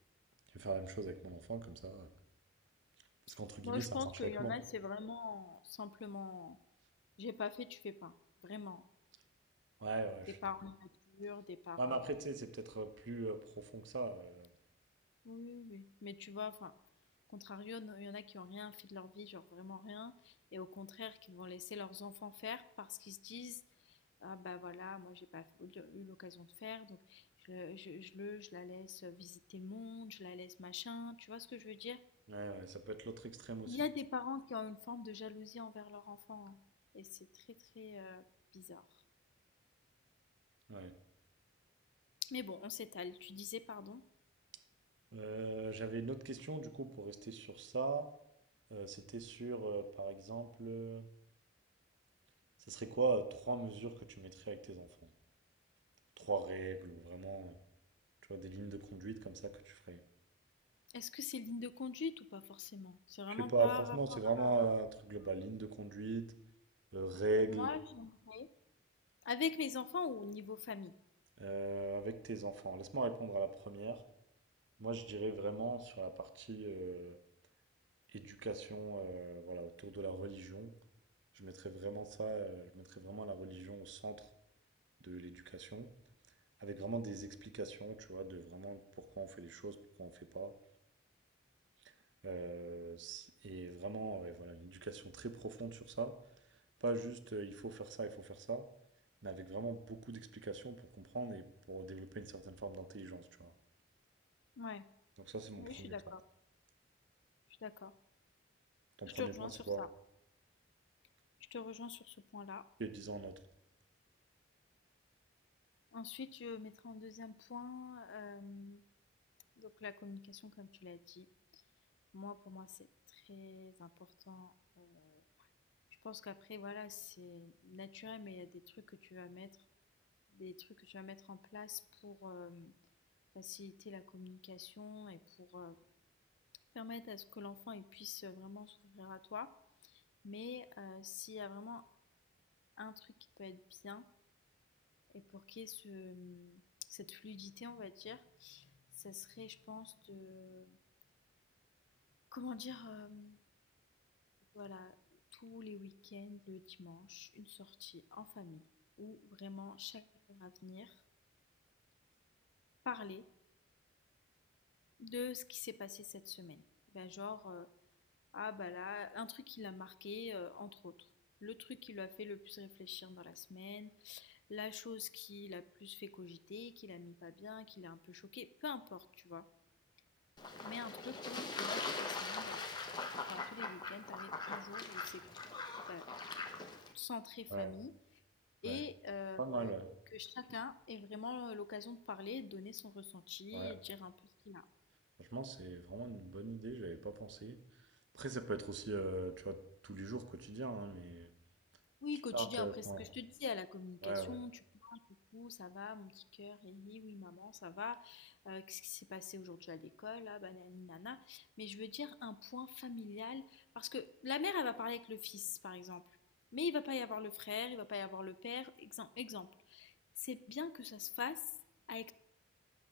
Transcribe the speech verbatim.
Je vais faire la même chose avec mon enfant, comme ça. euh, Parce qu'entre Moi, guillemets, je ça pense marche qu'il y avec en moi, a, quoi. c'est vraiment simplement, j'ai pas fait, tu fais pas. Vraiment. Ouais, ouais, Des je- parents immatures, des Ouais, mais après, tu sais, parents. c'est peut-être plus euh, profond que ça. euh. Oui, oui, oui. Mais tu vois, enfin, contrario, il y en a qui ont rien fait de leur vie, genre vraiment rien, et au contraire, qui vont laisser leurs enfants faire parce qu'ils se disent, ah bah voilà, moi j'ai pas eu l'occasion de faire, donc je, le- je, je le, je la laisse visiter le monde, je la laisse machin, tu vois ce que je veux dire? Ouais, ouais, ça peut être l'autre extrême Il y a aussi. des parents qui ont une forme de jalousie envers leur enfant, hein, et c'est très très euh, bizarre. Ouais. Mais bon, on s'étale. Tu disais pardon? Euh, j'avais une autre question, du coup, pour rester sur ça. Euh, c'était sur, euh, par exemple, euh, ça serait quoi euh, trois mesures que tu mettrais avec tes enfants? Trois règles ou vraiment, euh, tu vois, des lignes de conduite comme ça que tu ferais. Est-ce que c'est ligne de conduite ou pas forcément? C'est Je sais vraiment pas, pas franchement, c'est rapport vraiment à... un truc global. Ligne de conduite, euh, règles, Moi, j'aimerais. Avec mes enfants ou au niveau famille? euh, avec tes enfants. Laisse-moi répondre à la première. Moi, je dirais vraiment sur la partie euh, éducation, euh, voilà, autour de la religion. Je mettrais vraiment ça, euh, je mettrais vraiment la religion au centre de l'éducation, avec vraiment des explications, tu vois, de vraiment pourquoi on fait les choses, pourquoi on ne fait pas. Euh, si- et vraiment, ouais, voilà, une éducation très profonde sur ça. Pas juste euh, il faut faire ça, il faut faire ça, mais avec vraiment beaucoup d'explications pour comprendre et pour développer une certaine forme d'intelligence, tu vois. Ouais, Donc ça, c'est mon oui, je suis premier point. d'accord. Je suis d'accord. Ton Je te premier point, rejoins c'est sur ça. quoi? Je te rejoins sur ce point-là. Et disons un autre. Ensuite, je mettrai en deuxième point, euh, donc la communication, comme tu l'as dit. Moi, pour moi, c'est très important. euh, Je pense qu'après, voilà, c'est naturel, mais il y a des trucs que tu vas mettre, des trucs que tu vas mettre en place pour euh, faciliter la communication et pour euh, permettre à ce que l'enfant il puisse vraiment s'ouvrir à toi. Mais euh, s'il y a vraiment un truc qui peut être bien et pour qu'il y ait ce, cette fluidité, on va dire, ça serait, je pense, de comment dire, euh, voilà, tous les week-ends, le dimanche, une sortie en famille où vraiment chacun pourra venir parler de ce qui s'est passé cette semaine. Ben, genre, euh, ah bah là, un truc qui l'a marqué, euh, entre autres. Le truc qui lui a fait le plus réfléchir dans la semaine, la chose qui l'a plus fait cogiter, qui l'a mis pas bien, qui l'a un peu choqué, peu importe, tu vois. Mais un truc où, voilà, toutes les semaines, enfin tous les week-ends, t'arrives un jour où c'est bah, centré Ouais, famille ouais. et Pas mal, euh, ouais. que chacun ait vraiment l'occasion de parler, de donner son ressenti et Ouais. de dire un peu ce qu'il a. Franchement, c'est vraiment une bonne idée, j'avais pas pensé. Après, ça peut être aussi, euh, tu vois, tous les jours, quotidien, hein, mais Oui, super quotidien, après ce que je intéressant. te dis, à la Ouais, ouais. communication, tu parles, coucou, ça va, mon petit cœur, Ellie, oui, maman, ça va, Euh, qu'est-ce qui s'est passé aujourd'hui à l'école, ah, bah, nani, nana. Mais je veux dire un point familial, parce que la mère, elle va parler avec le fils, par exemple, mais il va pas y avoir le frère, il va pas y avoir le père, exemple. exemple. C'est bien que ça se fasse avec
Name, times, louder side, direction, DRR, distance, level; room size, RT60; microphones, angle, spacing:
voice 1, 0.5-2.1 3.4-3.9 4.4-4.5 9.8-10.3 11.8-14.5 32.3-33.7 40.7-41.0 45.1-48.1 48.7-51.1 52.7-54.9 56.2-57.6 58.3-60.0 63.4-66.3 66.9-67.7 71.4-74.0 74.8-77.2 78.1-80.7 81.4-84.2 85.0-85.9 86.6-90.5 92.2-96.1 96.8-98.6 99.2-103.5 105.3-105.9 109.0-109.8 112.8-113.3 187.5-187.7 188.7-188.8 189.4-189.9 193.5-193.7 195.2-197.6 198.1-199.6 199.8-201.3 202.3-203.0 204.0-204.4, right 3 dB, 75° right, 11 dB, 0.9 m, -40 dB
voice 2, 3.6-6.6 7.2-8.1 8.4-8.9 10.3-12.2 15.2-16.7 17.3-23.6 23.9-32.0 33.6-36.6 36.9-38.2 38.5-38.9 42.2-44.0 60.9-64.6 67.4-68.5 69.2-70.9 104.6-104.9 105.6-106.2 107.6-107.9 109.1-109.9 111.5-112.7 115.9-118.8 119.6-121.3 121.5-121.6 122.1-123.9 124.3-125.2 126.0-129.5 130.3-132.7 133.3-135.8 136.7-139.5 139.8-141.9 142.8-143.1 143.4-144.0 145.1-146.6 146.9-148.7 149.0-150.8 152.3-153.4 154.5-155.0 155.3-158.6 159.0-160.9 162.9-163.2 165.0-166.6 166.9-167.7 168.3-171.1 171.4-179.4 180.6-182.6 183.1-185.2 185.9-186.1 186.9-187.9 188.6-189.7 190.1-194.1 194.5-194.6 202.0-205.0 205.3-216.0 216.5-219.9 220.2-221.4 221.9-222.1, left 5 dB, 70° left, 17 dB, 0.5 m, -45 dB
Fowl / Bird / Water, 180.4-186.9, left 3 dB, 20° left, 1.0 m, -42 dB
11.0 x 8.9 x 6.1 m, 0.80 s
head